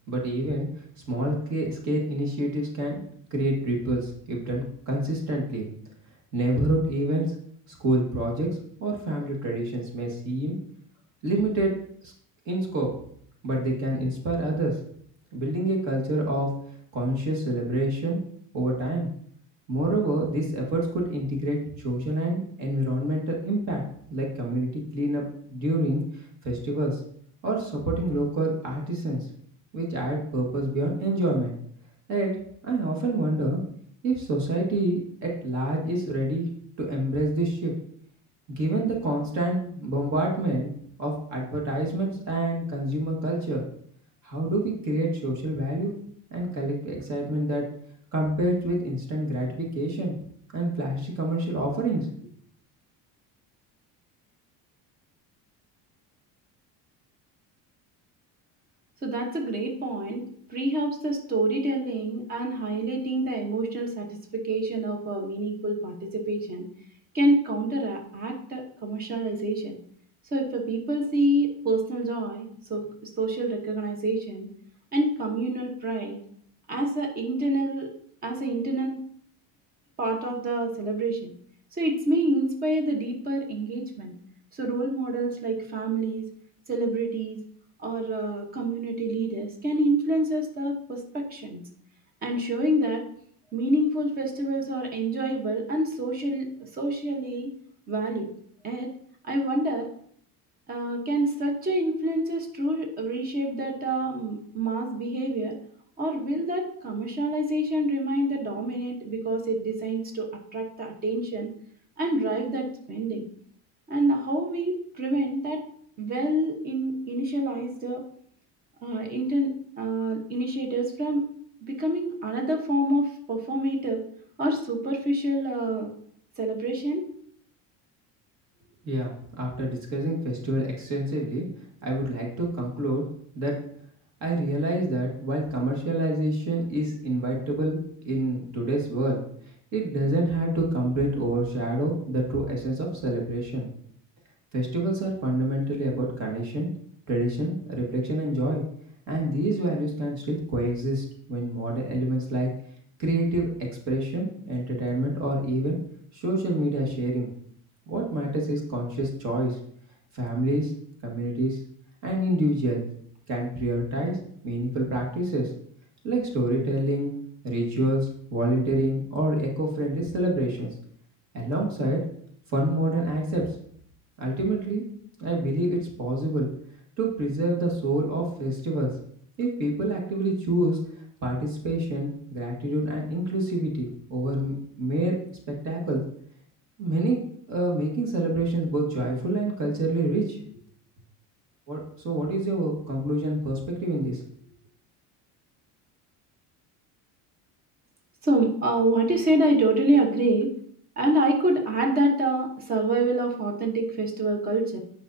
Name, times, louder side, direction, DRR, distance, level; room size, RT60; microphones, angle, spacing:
voice 1, 0.1-0.7 1.1-3.0 3.3-5.7 6.3-7.3 7.8-8.5 8.8-10.6 11.2-11.7 12.0-12.1 12.4-12.9 13.4-14.7 15.3-16.5 16.9-18.2 18.5-19.1 19.7-23.8 24.1-25.2 25.5-27.0 27.4-29.3 29.7-31.5 32.1-32.3 32.6-33.6 34.0-36.5 36.8-37.7 38.6-40.7 41.0-43.6 44.2-45.9 46.3-47.6 48.1-50.1 50.5-52.1 128.8-131.5 131.8-133.1 133.3-133.5 134.2-137.8 138.0-139.2 139.7-143.7 144.5-146.7 147.1-148.6 149.1-152.5 153.0-153.4 153.9-155.8 156.1-157.3 157.9-159.6 160.1-160.7 161.0-161.6 162.0-162.9 163.3-164.2 164.4-165.5 166.0-167.1 167.4-170.7 171.3-172.0 172.5-173.4 174.2-174.8 175.2-176.5 177.0-178.9 179.4-180.8 181.2-185.1 185.6-186.0 186.8-187.2 187.5-190.4 191.7-194.2, right 1 dB, 45° right, -1 dB, 1.8 m, -27 dB
voice 2, 59.0-60.2 60.5-66.7 67.1-69.8 70.3-74.5 74.9-76.2 76.7-77.9 78.2-79.0 80.0-81.3 81.7-84.1 84.5-86.2 86.7-87.4 87.8-91.6 92.2-93.0 93.5-97.5 97.9-98.3 98.6-98.9 99.2-99.9 100.7-105.6 106.0-111.5 112.0-113.3 113.9-115.6 116.0-118.0 118.8-121.3 121.6-124.0 124.4-125.9 126.4-127.0 198.2-200.6 201.0-204.8, right 1 dB, 25° right, 2 dB, 1.1 m, -27 dB
9.1 x 5.7 x 2.7 m, 0.62 s
cardioid pair, 165°, 36 cm